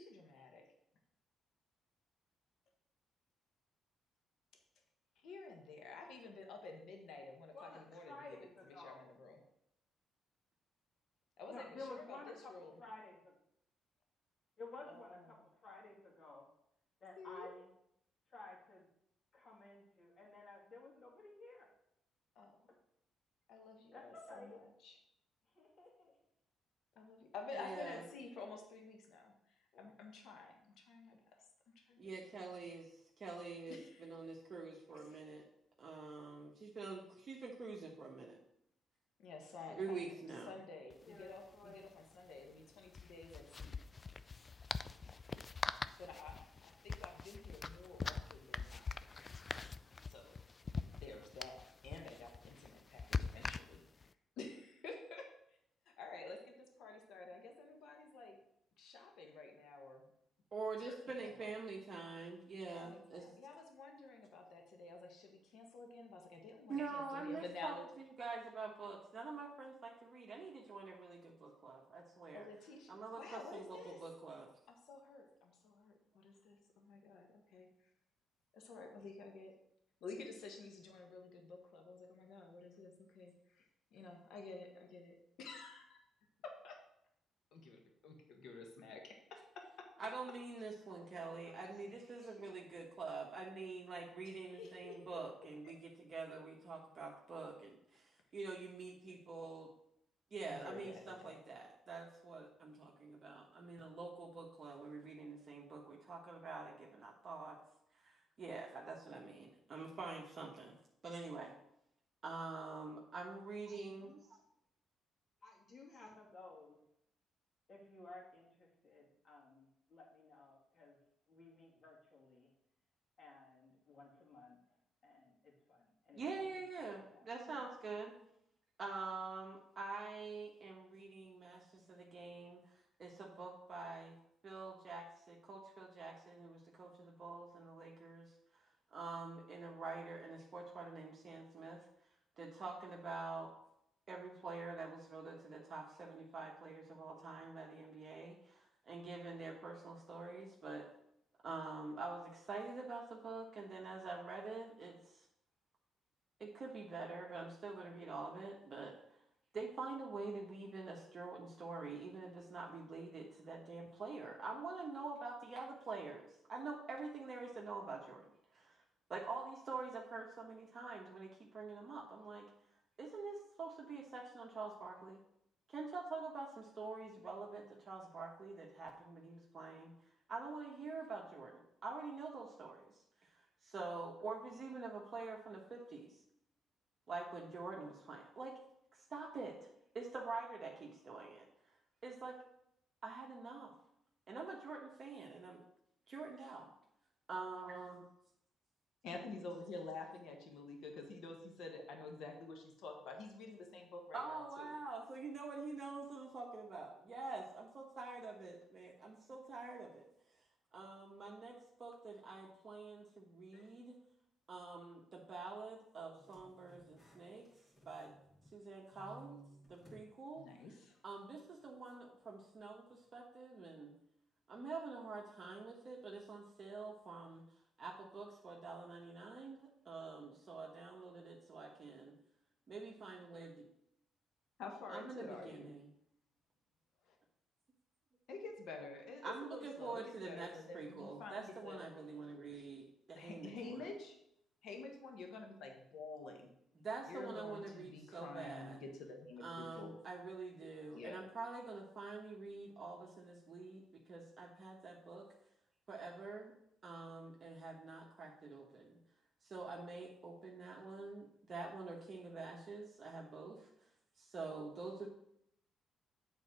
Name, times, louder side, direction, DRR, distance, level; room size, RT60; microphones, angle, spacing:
voice 1, 0.0-0.6 5.2-9.4 11.4-12.7 14.9-15.3 17.2-17.5 22.3-22.5 23.5-25.0 26.9-29.3 29.7-31.2 31.7-32.0 33.7-34.1 35.1-35.2 39.2-40.1 40.5-43.8 46.0-46.4 46.6-48.9 50.1-50.4 51.0-53.8 54.4-55.3 56.0-56.4 56.8-58.4 58.8-60.1 60.9-61.5 62.7-67.8 72.3-74.0 74.7-77.7 78.5-79.5 80.0-83.6 83.9-86.0 86.4-86.8 87.5-89.9 94.2-95.2 100.5-101.4 199.0-204.7 213.5-213.7 220.4-221.0 234.6-235.7 237.1-237.2 238.3-241.8 243.1-244.1 244.6-246.5 247.1-249.9 250.9-251.2, left 3 dB, 80° left, 3 dB, 1.4 m, -51 dB
voice 2, 7.5-9.1 11.5-13.3 14.6-16.5 17.0-17.7 18.3-18.8 19.3-21.7 23.9-24.6 25.5-26.1 39.7-40.1 41.0-41.8 91.4-91.6 91.9-92.0 92.2-92.5 115.4-116.8 117.7-121.0 121.3-122.5 123.2-124.6 125.0-126.5 127.1-127.2, left 2 dB, 50° left, -1 dB, 2.6 m, -55 dB
voice 3, 27.6-28.1 32.0-32.9 33.2-35.4 35.8-38.4 39.8-40.5 60.5-63.2 66.7-72.5 72.9-74.5 90.0-99.7 100.3-107.6 107.9-110.7 111.0-111.5 112.2-114.4 126.1-128.1 128.8-134.2 134.4-141.9 142.4-143.5 144.1-150.9 151.4-155.2 156.4-158.9 159.5-168.2 168.5-168.8 169.1-172.5 173.0-175.2 175.7-179.9 180.3-182.9 183.2-186.2 187.1-188.6 188.9-189.7 189.9-191.5 192.0-192.4 193.0-193.7 194.3-195.6 196.1-196.7 197.3-198.1 204.1-210.1 210.7-214.0 214.5-217.5 217.9-218.1 218.5-219.4 219.7-220.5 221.0-223.9 224.5-227.4 227.8-232.1 232.7-233.7 234.9-235.9 239.2-243.9 246.8-248.8 249.4-255.3 255.9-256.5 256.8-259.0 259.4-263.7 264.2-265.1, right 3 dB, 45° right, -2 dB, 1.3 m, -47 dB
sound 1, 40.9-41.0 41.2-41.4 42.9-54.1, left 4 dB, 35° left, 0.3 m, -44 dB
sound 2, 216.1-218.6 218.9-220.1 220.5-220.6 221.9-222.0, equal, 15° left, 2.5 m, -61 dB
8.1 x 4.2 x 6.0 m, 0.76 s
cardioid pair, 90°, 0 cm